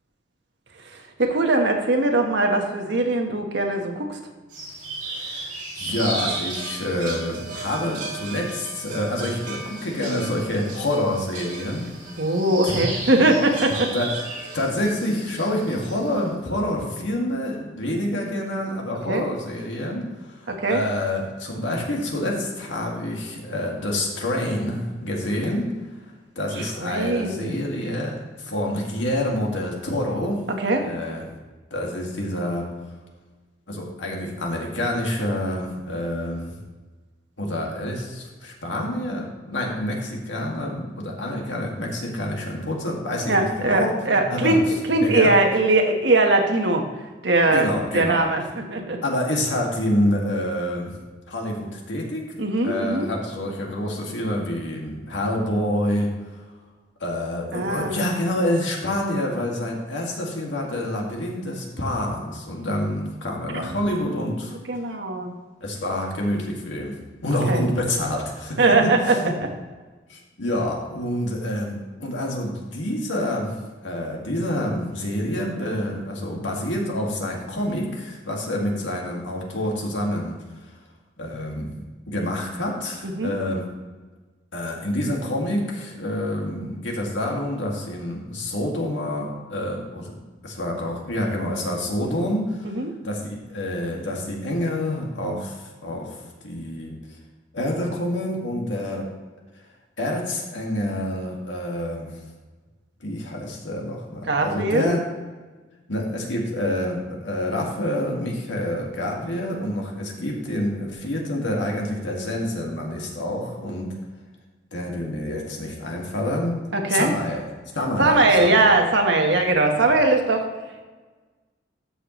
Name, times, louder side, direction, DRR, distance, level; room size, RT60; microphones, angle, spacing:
voice 1, 0.9-4.2 12.2-13.9 19.1-19.2 20.5-20.8 26.6-27.6 30.6-30.9 43.3-44.6 44.9-46.8 47.2-47.7 47.9-49.0 52.4-53.1 57.5-58.1 63.5-63.7 64.7-65.3 67.3-67.6 68.6-69.5 83.0-83.3 92.6-92.9 104.3-104.9 116.7-117.1 118.0-120.5, right 2 dB, 70° right, 3 dB, 1.3 m, -21 dB
sound 1, 4.5-16.2, right 2 dB, 45° right, 2.4 m, -34 dB
voice 2, 5.1-11.9 12.6-12.8 13.6-14.1 14.5-25.7 26.4-30.4 30.8-31.2 31.7-32.7 33.7-36.6 37.4-43.9 44.3-44.6 45.0-45.4 47.5-48.2 49.0-51.0 51.3-52.3 52.6-56.4 57.0-64.6 65.6-67.0 67.2-69.3 70.1-80.4 81.2-83.6 84.5-90.2 90.4-92.8 93.0-96.2 96.4-97.0 97.5-99.1 100.0-102.1 103.0-105.0 105.9-113.9 114.7-116.6 116.9-117.5 117.8-118.7 119.3-119.5, left 1 dB, 85° left, -1 dB, 2.1 m, -27 dB
13.0 x 6.8 x 3.1 m, 1.3 s
head